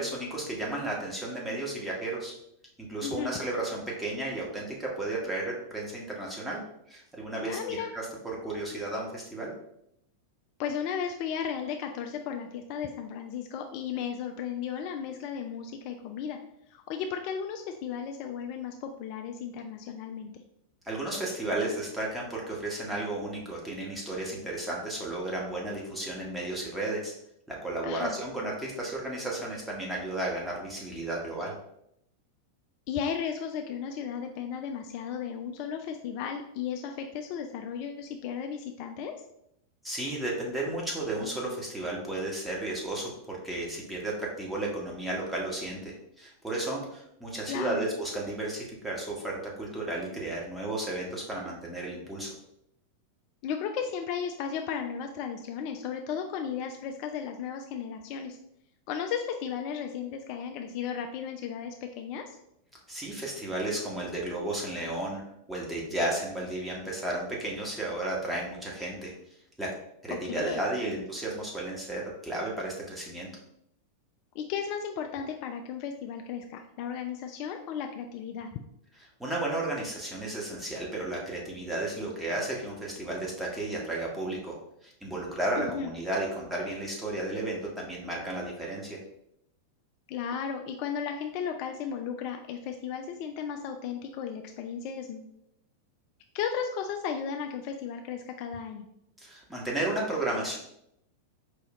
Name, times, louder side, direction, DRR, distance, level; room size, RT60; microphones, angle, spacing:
voice 1, 0.0-2.3 2.8-6.6 6.9-8.1 8.4-9.5 20.8-27.1 27.5-31.5 39.8-52.3 62.9-65.2 65.5-69.1 69.6-69.7 70.0-73.3 79.2-84.5 84.8-89.0 99.2-100.6, right 2 dB, 5° right, -4 dB, 1.2 m, -33 dB
voice 2, 7.4-7.9 10.6-16.4 16.7-20.3 27.8-28.2 32.9-39.1 47.5-47.8 53.4-58.4 58.9-62.4 70.1-70.6 74.3-78.5 85.6-85.9 90.1-95.3 96.3-98.8, left 7 dB, 45° left, 4 dB, 0.3 m, -35 dB
4.8 x 2.7 x 3.1 m, 0.77 s
figure-of-eight pair, 90°, 0 cm